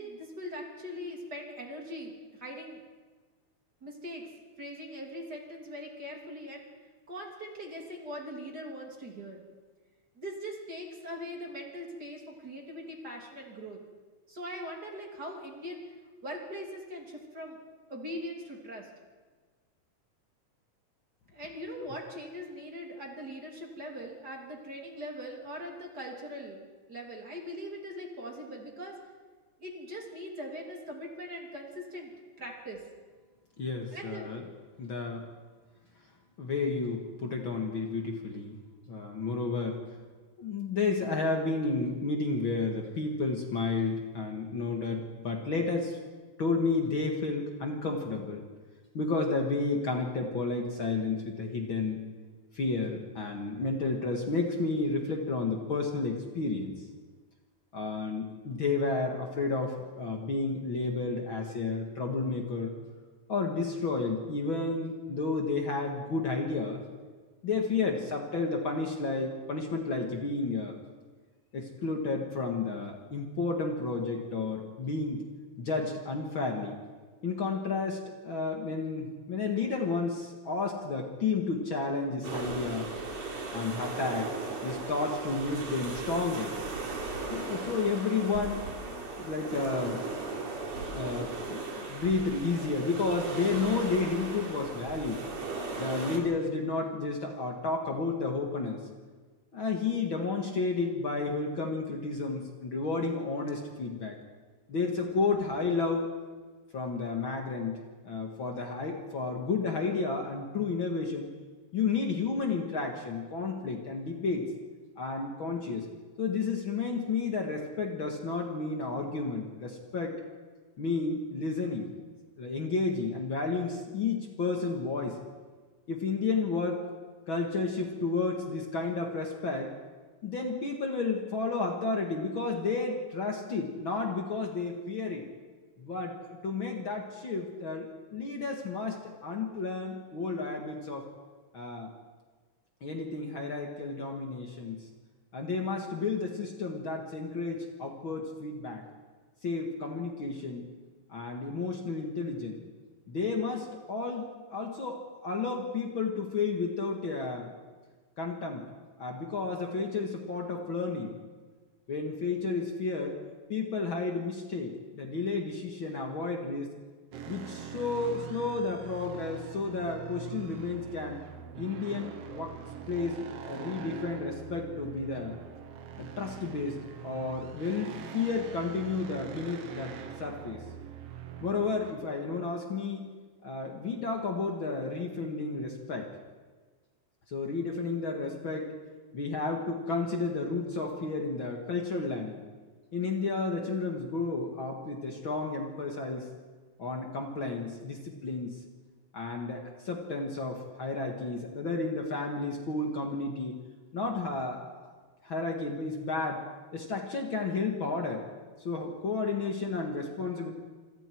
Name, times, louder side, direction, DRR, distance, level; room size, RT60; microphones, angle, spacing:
voice 1, 0.0-2.8 3.8-4.3 4.6-6.7 7.1-9.4 10.2-13.8 14.3-17.6 17.9-18.9 21.3-29.0 29.6-32.1 32.4-32.8 33.9-34.3, equal, 35° right, 0 dB, 3.3 m, -41 dB
voice 2, 33.6-34.4 34.8-35.3 36.4-38.6 38.9-39.8 40.4-46.0 46.4-48.4 48.9-52.0 52.5-56.7 57.7-62.8 63.3-66.8 67.4-70.8 71.5-75.2 75.6-76.8 77.2-82.9 83.5-84.3 84.6-86.6 87.3-90.0 90.9-95.2 95.8-98.8 99.5-104.2 104.7-106.1 106.7-111.3 111.7-114.5 115.0-115.9 116.2-120.1 120.8-121.9 122.4-125.2 125.9-126.8 127.3-129.7 130.2-135.3 135.8-136.2 136.4-141.0 141.5-141.9 142.8-144.9 145.3-148.8 149.4-150.7 151.1-152.6 153.1-157.5 158.2-158.7 159.0-161.2 161.9-163.2 163.5-166.7 167.3-171.2 171.6-172.6 172.9-175.4 176.0-180.6 181.4-183.0 183.4-186.1 187.3-188.8 189.1-192.4 192.9-196.3 196.8-198.6 199.1-203.6 203.9-204.9 205.2-206.4 206.7-208.3 208.6-210.5, left 4 dB, 45° left, 2 dB, 2.4 m, -32 dB
breaking waves, 82.2-96.2, right 3 dB, 85° right, 4.6 m, -37 dB
sound 1, 167.1-181.9, right 9 dB, 60° right, 2.1 m, -43 dB
27.0 x 26.0 x 4.7 m, 1.4 s
omnidirectional pair, 3.3 m